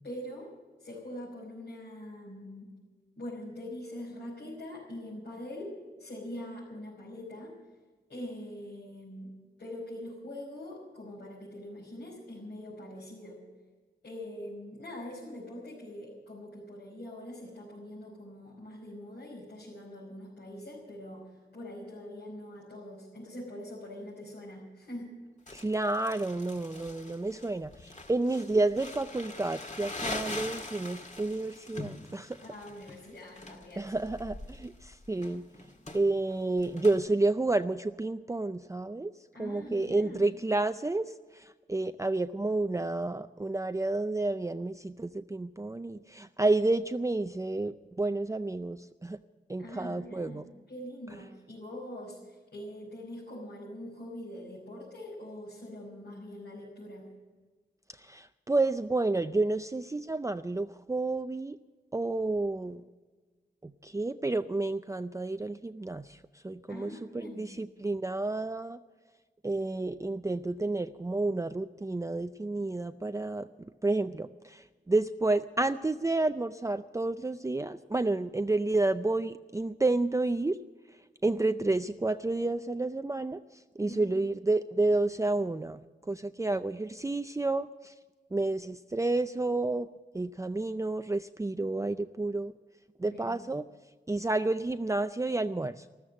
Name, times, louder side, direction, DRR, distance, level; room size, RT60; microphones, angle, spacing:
voice 1, 0.0-0.5 0.8-2.8 3.2-7.5 8.1-13.4 14.0-25.2 32.4-33.9 39.3-40.3 49.6-57.1 66.7-67.5 83.8-84.2 93.0-93.4, left 1 dB, 70° left, -5 dB, 5.1 m, -43 dB
Crumpling crinkling, 25.5-37.0, left 2 dB, 40° left, 1.9 m, -43 dB
voice 2, 25.5-32.4 33.8-35.4 35.9-39.1 39.4-49.2 49.5-50.4 57.9-61.6 61.9-62.8 63.6-68.8 69.4-80.6 81.2-85.8 86.1-87.9 88.3-89.9 90.1-92.5 93.0-93.6 94.1-95.9, right 2 dB, 15° right, 9 dB, 0.5 m, -30 dB
14.0 x 13.5 x 7.7 m, 1.3 s
wide cardioid pair, 70°, 18 cm